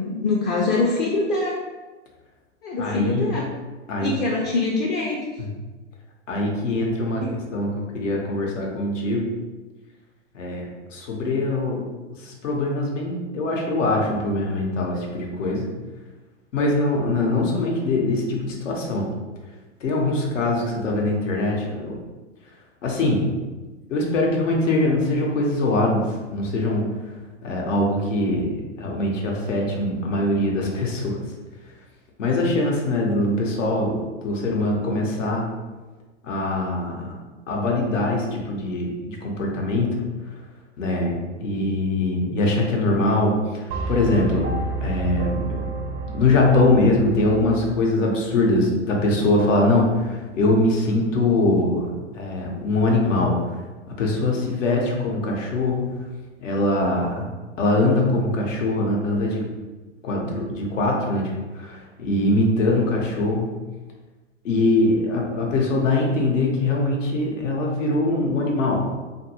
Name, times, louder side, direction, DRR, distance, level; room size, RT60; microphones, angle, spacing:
voice 1, 0.0-1.6 2.6-3.5 4.0-5.2 7.2-7.3 17.4-17.5, left 3 dB, 35° left, -3 dB, 0.5 m, -24 dB
voice 2, 2.8-3.3 3.9-4.1 5.4-5.5 6.3-7.2 7.5-9.3 10.3-11.8 12.1-15.7 16.5-19.1 19.8-22.0 22.8-23.2 23.9-26.8 27.4-31.2 32.2-35.5 36.2-37.1 37.5-40.0 40.8-44.5 44.8-45.6 46.0-51.9 52.1-53.6 53.9-55.9 56.4-57.3 57.6-59.4 60.0-63.5 64.4-68.8, left 2 dB, 85° left, -1 dB, 0.9 m, -22 dB
sound 1, 43.7-47.9, right 3 dB, 35° right, 0.4 m, -30 dB
2.6 x 2.6 x 2.8 m, 1.2 s
hypercardioid pair, 115°, 37 cm